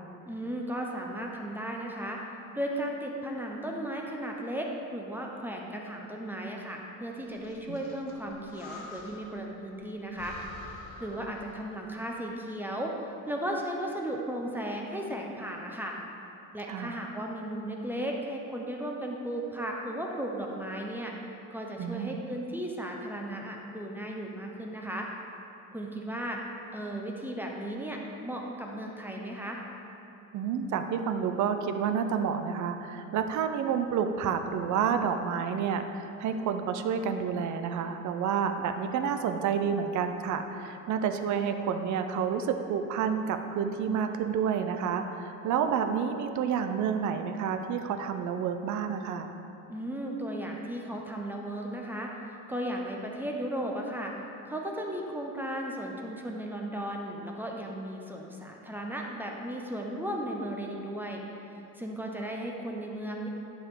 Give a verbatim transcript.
อืมก็สามารถทำได้นะคะโดยการติดผนังต้นไม้ขนาดเล็กหรือว่าแขวนกระถางต้นไม้อะค่ะเพื่อที่จะด้วยช่วยเพิ่มความเขียวโดยที่ไม่เปลืองพื้นที่นะคะหรือว่าอาจจะทำหลังคาสีเขียวแล้วก็ใช้วัสดุโปร่งแสงให้แสงผ่านนะคะและถ้าหากว่ามีมุมเล็กๆให้คนได้ร่วมกันปลูกผักหรือว่าปลูกดอกไม้เนี่ยก็จะช่วยให้พื้นที่สาธารณะอะดูน่าอยู่มากขึ้นนะคะคุณคิดว่าเออวิธีแบบนี้เนี่ยเหมาะกับเมืองไทยไหมคะ อืมจากที่ฟังดูก็คิดว่าน่าจะเหมาะนะคะแล้วถ้ามีมุมปลูกผักหรือว่าดอกไม้เนี่ยให้คนเขาช่วยกันดูแลนะคะแต่ว่าแบบนี้ก็น่าสนใจดีเหมือนกันค่ะน่าจะช่วยให้คนเนี่ยเขารู้สึกผูกพันกับพื้นที่มากขึ้นด้วยนะคะแล้วแบบนี้มีตัวอย่างเมืองไหนไหมคะที่เขาทำแล้วเวิร์กบ้างอะค่ะอืมตัวอย่างที่เขาทำแล้วเวิร์กนะคะก็อย่างในประเทศยุโรปอะค่ะเขาก็จะมีโครงการสวนชุมชนในลอนดอนแล้วก็ยังมีสวนสาธารณะแบบมีส่วนร่วมในเบอร์ลินอีกด้วยซึ่งก็จะได้ให้คนในเมือง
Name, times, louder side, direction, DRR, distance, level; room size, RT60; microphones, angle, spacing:
voice 1, 0.3-2.2 2.5-10.4 11.0-13.0 13.3-16.0 16.5-21.1 21.5-25.1 25.7-26.4 26.7-29.6 49.7-52.1 52.5-54.1 54.4-61.2 61.8-63.3, right 1 dB, 5° right, -1 dB, 0.7 m, -35 dB
Breathing, 7.3-9.5 9.8-9.9 10.1-11.8, left 2 dB, 85° left, 1.3 m, -46 dB
voice 2, 21.8-22.1 30.3-49.3, right 7 dB, 65° right, 7 dB, 0.5 m, -29 dB
11.0 x 4.9 x 3.7 m, 2.9 s
cardioid pair, 130°, 32 cm